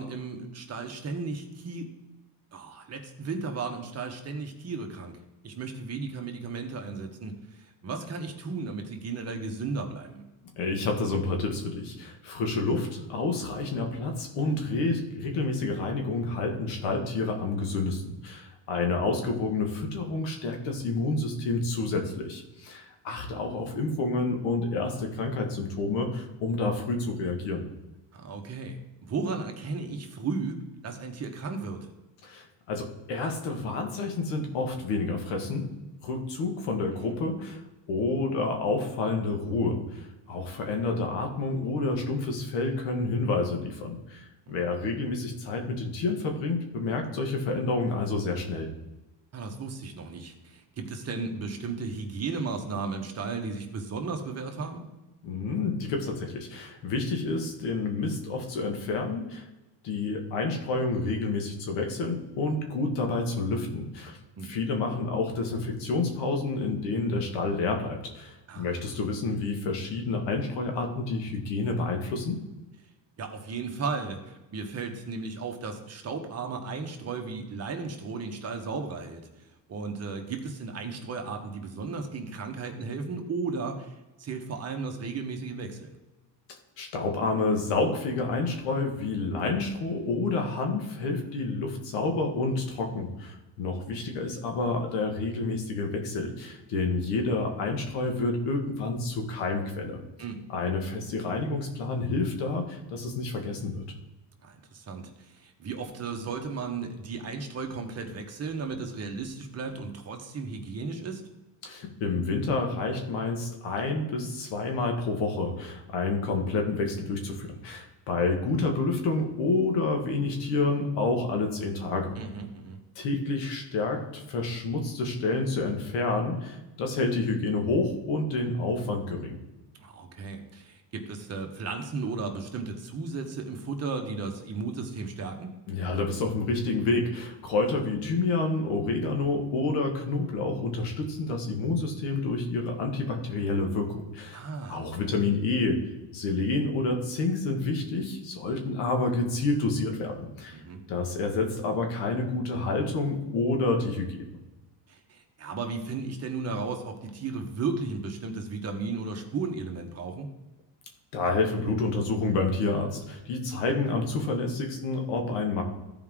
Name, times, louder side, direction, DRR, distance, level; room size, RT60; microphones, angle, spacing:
voice 1, 0.0-1.9 2.5-5.2 5.4-10.2 21.9-22.2 28.1-30.6 30.8-31.9 36.9-37.2 40.3-40.4 44.5-44.6 49.3-54.8 64.4-64.5 68.5-68.9 73.2-79.2 79.7-83.9 84.2-86.0 100.2-100.4 104.4-111.2 122.2-122.8 129.8-135.5 144.3-145.0 150.5-151.0 154.9-160.3, right 4 dB, 35° right, 3 dB, 1.4 m, -35 dB
voice 2, 10.6-27.6 32.2-35.7 36.0-37.6 37.9-48.7 55.2-59.4 59.8-64.2 64.4-72.4 86.8-100.0 100.5-103.8 111.6-122.2 123.0-129.4 135.7-144.4 144.7-145.8 146.1-150.6 150.9-154.2 161.1-165.6, left 3 dB, 85° left, 3 dB, 1.9 m, -29 dB
14.0 x 4.9 x 3.7 m, 1.1 s
cardioid pair, 120°, 42 cm